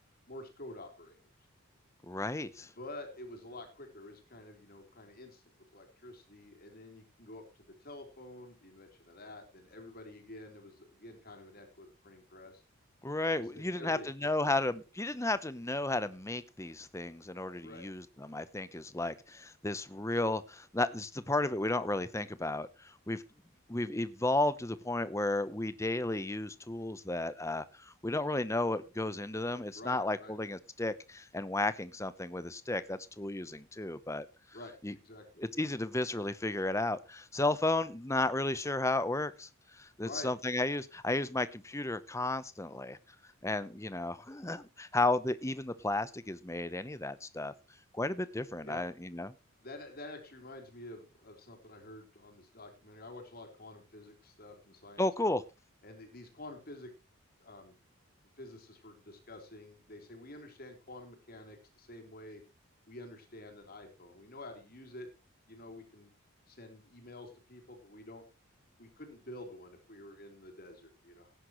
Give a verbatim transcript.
Morse code operators. Right. But it was a lot quicker. It was kind of, you know, kind of instant with electricity. And then you can go up to the telephone, the invention of that. Then everybody, again, it was, again, kind of an echo of the printing press. Right. You didn't have to know how to, you didn't have to know how to make these things in order to right. use them, I think is like this real, that is the part of it we don't really think about. We've, we've evolved to the point where we daily use tools that, uh, we don't really know what goes into them. It's right, not like right. holding a stick and whacking something with a stick. That's tool using too, but right, you, exactly. it's easy to viscerally figure it out. Cell phone, not really sure how it works. It's right. something I use. I use my computer constantly, and you know how the even the plastic is made. Any of that stuff, quite a bit different. Yeah. I you know. That that actually reminds me of, of something I heard on this documentary. I watch a lot of quantum physics stuff and science. Oh, cool. And the, these quantum physics. Um, physicists were discussing, they say we understand quantum mechanics the same way we understand an iPhone. We know how to use it. You know, we can send emails to people, but we don't, we couldn't build one if we were in the desert, you know.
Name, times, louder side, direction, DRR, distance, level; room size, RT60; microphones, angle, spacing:
voice 1, 0.3-1.2 2.8-5.4 5.7-12.6 13.4-14.6 17.6-17.8 29.8-30.3 34.5-34.7 35.0-35.4 40.0-40.3 48.6-48.8 49.6-55.4 55.8-56.9 57.4-57.7 58.4-62.4 62.9-65.1 65.5-66.1 66.5-68.3 68.8-71.3, left 1 dB, 40° left, 3 dB, 3.8 m, -49 dB
voice 2, 2.0-2.7 13.0-23.2 23.7-34.3 34.8-34.9 35.4-43.0 43.4-47.5 47.9-49.3 55.0-55.4, left 2 dB, 15° left, 14 dB, 0.7 m, -33 dB
18.0 x 10.0 x 3.1 m, 0.29 s
head